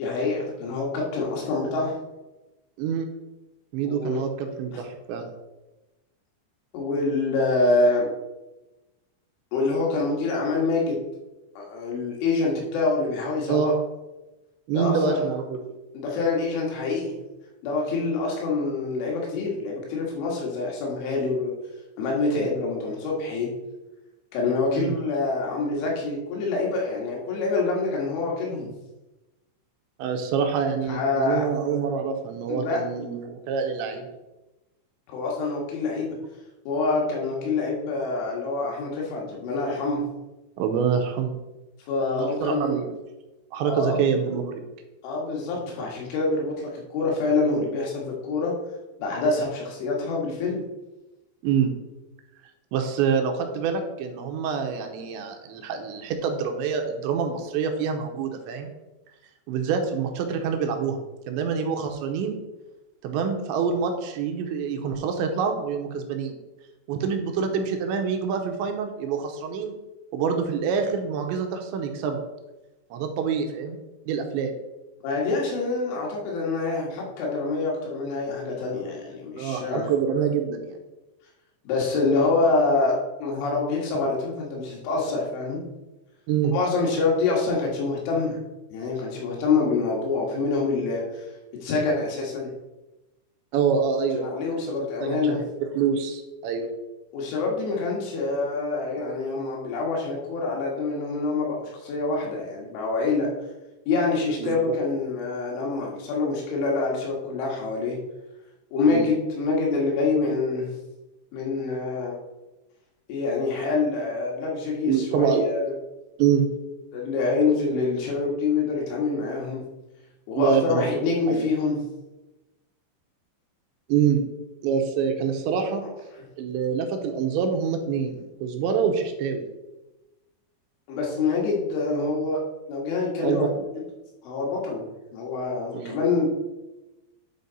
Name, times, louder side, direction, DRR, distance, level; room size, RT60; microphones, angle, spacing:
voice 1, 0.0-1.9 3.8-4.2 6.7-8.1 9.5-11.0 11.6-13.7 14.7-15.3 15.9-17.1 17.6-21.5 22.0-23.5 24.3-28.7 30.9-31.4 32.5-32.8 35.1-36.2 36.7-40.0 41.9-42.8 43.7-44.0 45.0-48.5 49.0-50.6 75.0-79.9 81.7-85.6 86.5-88.4 88.7-91.0 91.6-92.5 94.1-95.4 97.1-103.3 103.9-108.0 108.7-110.7 111.3-112.2 113.1-115.7 116.9-119.6 120.3-121.8 130.9-132.4 132.7-133.5 134.2-136.3, left 3 dB, 90° left, -2 dB, 4.2 m, -26 dB
voice 2, 2.8-3.1 3.7-5.3 13.5-13.7 14.7-15.6 24.7-25.0 30.0-34.1 40.6-41.3 42.2-42.9 43.5-44.7 51.4-51.7 52.7-58.7 59.5-62.4 63.0-66.4 66.9-69.7 70.1-72.2 72.9-73.8 74.1-74.5 79.4-80.7 86.3-86.5 93.5-94.3 95.0-95.4 95.7-96.7 104.4-104.8 108.9-109.1 114.9-115.4 116.2-116.5 120.3-121.4 123.9-124.2 124.6-125.8 126.4-129.4 133.2-133.6 135.7-135.9, right 6 dB, 85° right, 4 dB, 2.9 m, -26 dB
9.6 x 4.6 x 4.0 m, 1.0 s
omnidirectional pair, 5.4 m